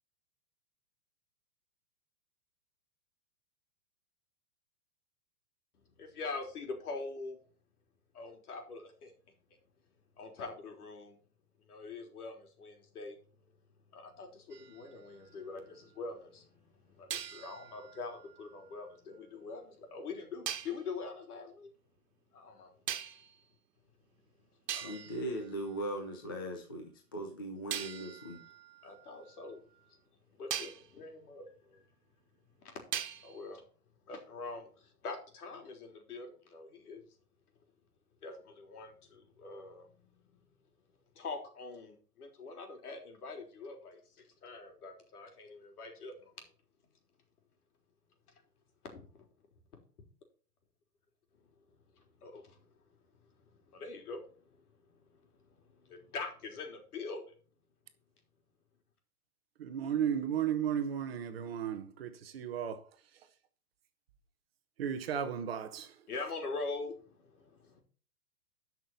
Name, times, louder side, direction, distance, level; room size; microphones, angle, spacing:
voice 1, 6.0-7.4 8.1-9.1 10.2-11.2 11.7-13.2 13.9-21.7 22.3-22.7 24.7-24.9 28.8-29.6 30.4-31.8 32.6-32.8 33.2-33.6 34.1-37.0 38.2-40.4 41.2-46.5 48.8-49.1 52.2-52.6 53.7-54.2 55.8-57.2 66.1-67.8, left 3 dB, 70° left, 3.9 m, -44 dB
sound 1, 14.5-15.9 17.1-19.2 20.4-20.9 22.9-23.4 24.2-24.3 24.7-26.3 27.7-29.9 30.5-30.9 32.9-33.5, right 9 dB, 80° right, 1.5 m, -43 dB
voice 2, 24.8-28.4, right 1 dB, 15° left, 0.5 m, -39 dB
voice 3, 59.6-63.3 64.8-66.1, right 8 dB, 40° right, 1.1 m, -35 dB
12.5 x 6.1 x 4.2 m
hypercardioid pair, 175°, 47 cm